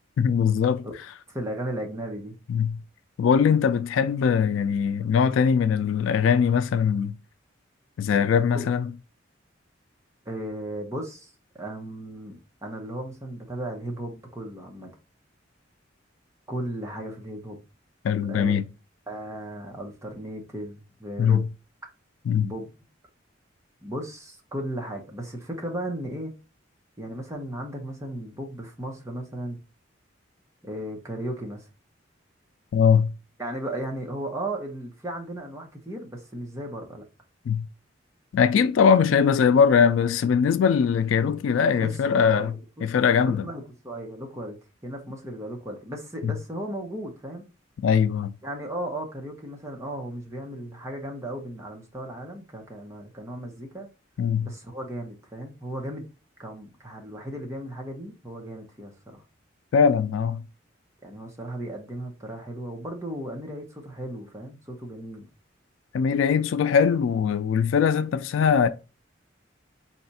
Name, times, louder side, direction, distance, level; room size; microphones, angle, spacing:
voice 1, 0.2-0.9 2.5-2.8 3.2-7.2 8.0-8.9 18.0-18.6 21.2-21.5 22.3-22.5 32.7-33.1 37.5-37.7 38.3-43.5 46.2-46.4 47.8-48.3 54.2-54.5 59.7-60.4 65.9-68.7, left 6 dB, 90° left, 0.3 m, -21 dB
voice 2, 1.3-2.4 8.5-8.6 10.3-14.9 16.5-17.6 18.2-18.6 19.1-21.4 22.4-22.7 23.8-26.3 27.0-29.6 30.6-31.7 33.4-37.0 39.8-39.9 41.8-42.9 43.2-44.6 44.8-47.4 48.4-53.9 54.4-56.0 56.4-59.2 61.0-65.3, right 1 dB, 15° right, 0.8 m, -36 dB
4.3 x 2.4 x 4.0 m
head